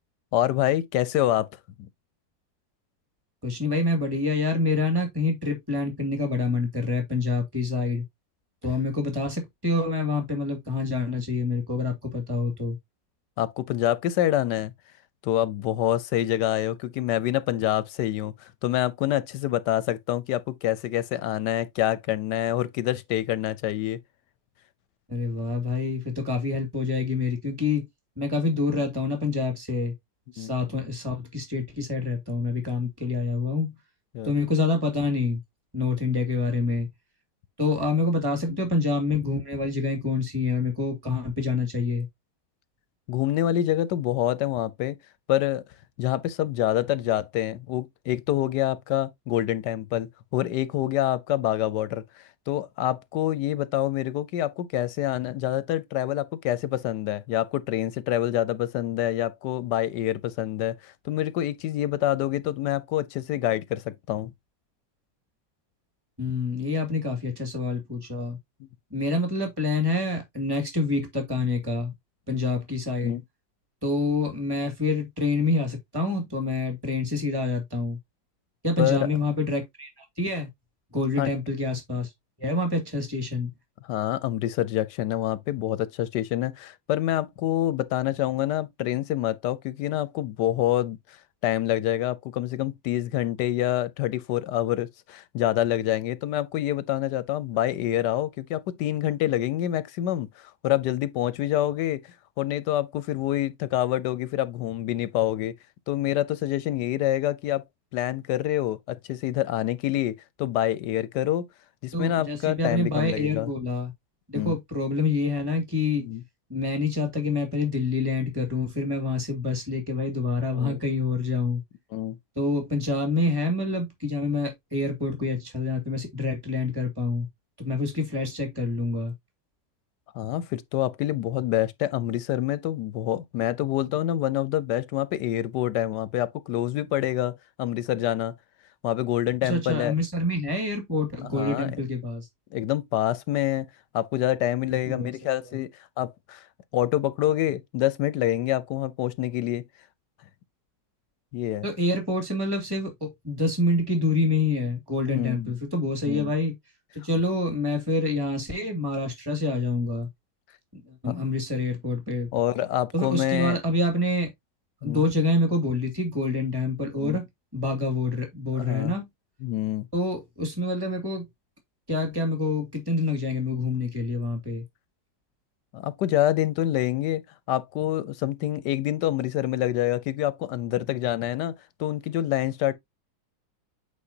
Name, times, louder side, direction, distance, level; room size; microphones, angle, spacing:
voice 1, 0.3-1.5 13.4-14.7 15.2-24.0 30.4-30.5 34.1-34.3 43.1-45.0 45.3-45.6 46.0-64.3 73.0-73.2 78.8-79.1 81.2-81.3 83.9-91.2 91.4-105.5 105.9-107.6 107.9-111.5 111.8-113.5 114.3-114.6 116.0-116.2 120.5-120.8 121.9-122.2 130.1-138.3 138.8-140.0 141.2-141.7 142.5-143.7 143.9-145.7 146.0-146.4 146.7-149.6 151.3-151.7 155.1-155.5 156.1-156.3 161.1-161.2 162.3-163.6 164.8-165.0 167.0-167.2 168.6-168.9 169.4-169.9 175.7-182.7, left 13 dB, 75° left, 1.1 m, -26 dB
voice 2, 3.4-8.0 8.6-12.8 25.1-27.8 28.2-29.9 30.3-33.7 34.2-35.4 35.7-36.9 37.6-42.1 66.2-68.4 68.9-71.9 72.3-73.2 73.8-78.0 78.6-80.5 80.9-82.1 82.4-83.5 111.9-113.9 114.3-116.1 116.5-121.6 122.4-127.3 127.6-129.1 139.4-142.3 144.9-145.1 145.5-145.6 151.6-156.5 156.9-160.1 160.7-162.3 162.9-164.3 164.8-167.2 167.5-169.1 169.9-171.3 171.9-174.6, left 3 dB, 10° right, 2.2 m, -27 dB
8.5 x 4.9 x 2.7 m
omnidirectional pair, 2.0 m